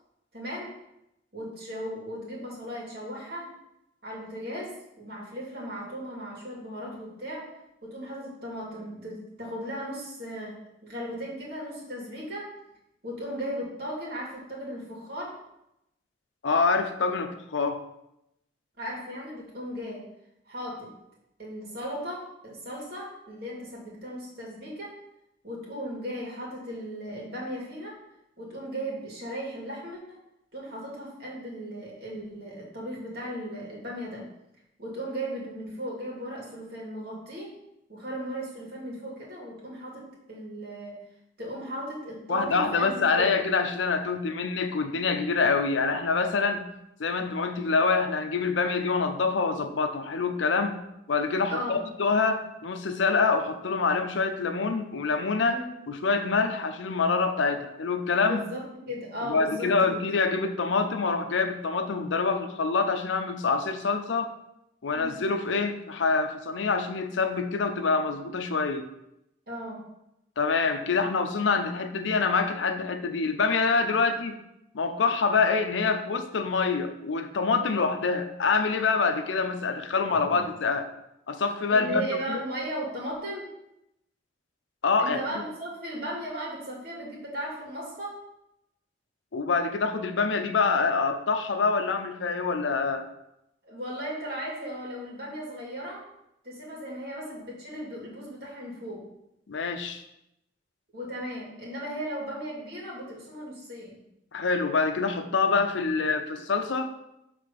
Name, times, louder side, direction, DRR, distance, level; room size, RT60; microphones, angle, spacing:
voice 1, 0.3-0.8 1.3-3.5 4.0-7.5 7.8-12.5 13.0-15.4 18.8-20.1 20.5-20.9 21.4-25.0 25.4-28.0 28.4-30.2 30.5-34.3 34.8-37.5 37.9-41.0 41.4-43.4 51.5-51.8 55.5-55.6 58.2-60.0 64.9-65.2 69.5-69.9 80.3-80.5 81.7-83.5 85.0-88.2 93.6-96.1 96.4-99.1 100.9-104.0, equal, 55° right, -3 dB, 2.0 m, -36 dB
voice 2, 16.4-17.8 42.3-46.7 47.0-50.8 51.1-55.6 55.9-58.4 59.2-64.3 64.8-68.9 70.4-74.4 74.7-80.9 81.3-82.4 84.8-85.2 89.3-93.1 99.5-100.0 104.3-106.9, left 4 dB, 85° left, 7 dB, 0.6 m, -26 dB
6.6 x 3.4 x 5.1 m, 0.85 s
head